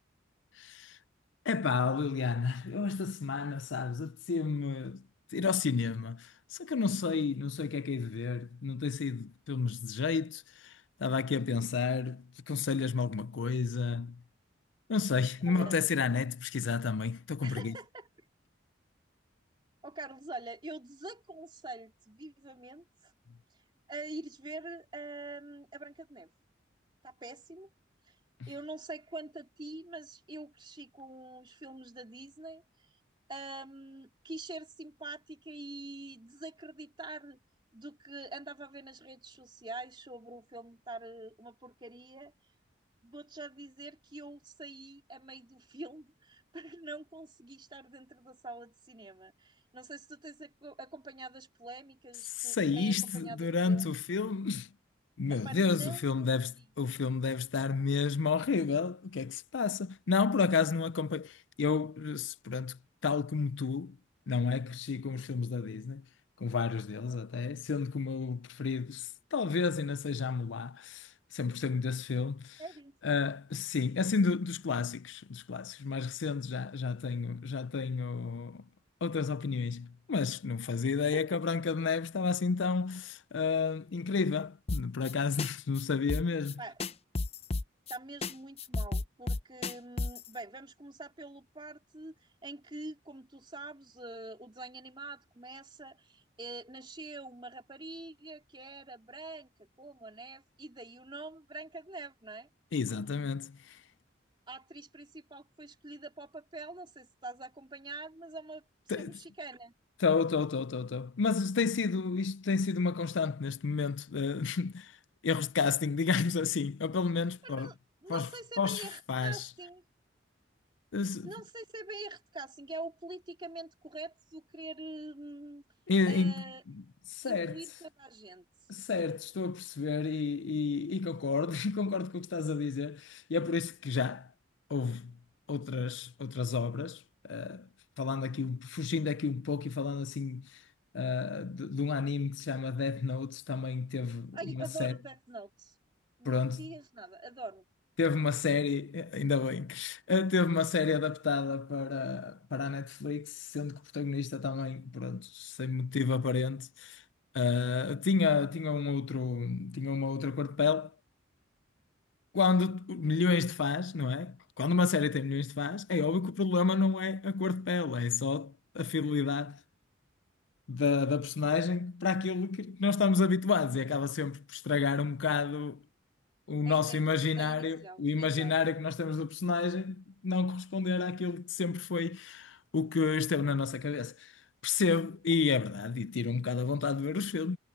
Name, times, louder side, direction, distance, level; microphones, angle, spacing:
voice 1, 0.6-1.0 1.5-5.0 5.3-6.3 6.6-10.7 11.0-14.2 14.9-17.8 28.4-28.5 52.4-54.7 55.2-64.0 64.3-66.0 66.4-72.6 73.0-78.6 79.0-86.6 102.7-103.8 108.9-109.2 110.0-114.9 115.2-117.7 118.1-118.3 118.6-119.4 120.9-121.3 125.9-126.4 127.1-127.6 128.7-134.3 134.7-135.2 135.5-137.7 138.0-140.6 140.9-145.0 146.2-146.7 148.0-157.0 157.3-160.9 162.3-169.6 170.7-175.8 176.5-184.3 184.6-187.6, left 5 dB, 75° left, 0.5 m, -31 dB
voice 2, 17.4-18.1 19.8-23.1 23.9-26.3 27.0-27.7 28.1-28.2 28.5-32.6 33.3-37.4 37.7-42.3 43.0-53.9 55.3-56.6 72.6-73.0 81.1-81.2 86.6-86.8 87.9-92.1 92.4-99.5 99.8-102.5 104.5-109.7 117.4-117.7 118.0-119.8 121.2-125.6 126.1-126.6 127.2-128.5 144.3-145.7 146.2-147.6 176.6-177.0 177.4-178.5, right 2 dB, 25° right, 3.3 m, -45 dB
sound 1, 84.7-85.1 85.4-85.5 85.8-85.9 86.1-86.5 86.8-88.0 88.2-88.3 88.6-90.3, left 2 dB, 30° left, 0.6 m, -32 dB
head